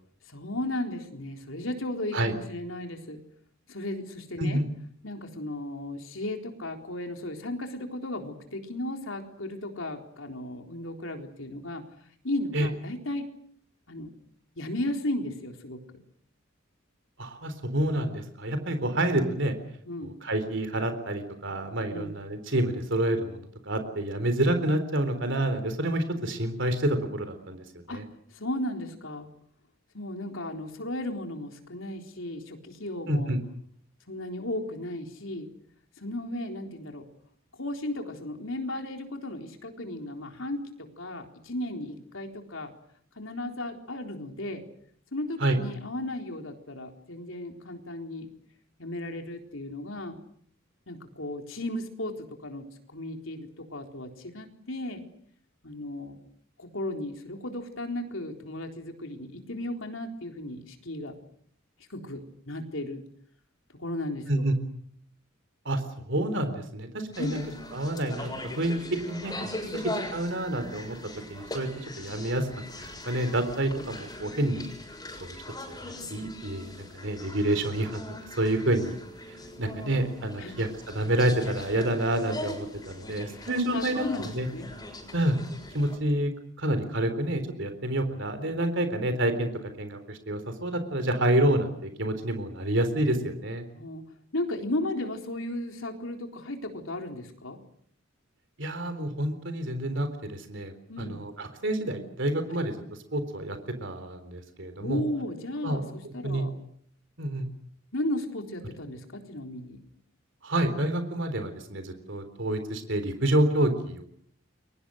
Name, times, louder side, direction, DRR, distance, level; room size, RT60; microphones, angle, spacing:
voice 1, 0.3-3.2 3.7-4.6 5.0-11.8 12.2-13.3 13.9-14.1 14.6-16.0 18.8-18.9 19.8-20.2 21.9-22.1 27.9-28.0 28.3-29.3 29.9-33.3 34.1-35.5 36.0-37.1 37.5-42.7 43.2-44.6 45.1-48.3 48.8-50.2 50.9-55.0 55.6-56.2 56.6-61.2 61.9-63.0 63.8-64.5 67.2-67.4 69.6-69.8 79.4-79.5 80.4-80.6 83.3-84.7 93.7-94.0 94.3-97.6 100.9-101.2 104.8-106.5 107.9-109.8, left 1 dB, 75° left, 4 dB, 4.0 m, -35 dB
voice 2, 17.2-19.5 20.0-28.0 33.1-33.4 45.4-45.6 64.3-64.5 65.7-65.8 66.1-67.4 67.7-69.3 69.7-71.0 71.3-72.5 72.8-74.6 75.2-75.4 75.7-78.0 78.3-79.0 79.3-84.0 84.3-84.5 85.1-85.4 85.7-86.3 86.6-93.6 98.6-102.8 103.1-105.0 105.6-106.4 107.2-107.5 110.4-114.0, right 1 dB, 60° right, 8 dB, 3.8 m, -28 dB
sound 1, 67.1-86.0, left 1 dB, 20° left, 6.8 m, -41 dB
29.5 x 23.5 x 6.5 m, 0.64 s
head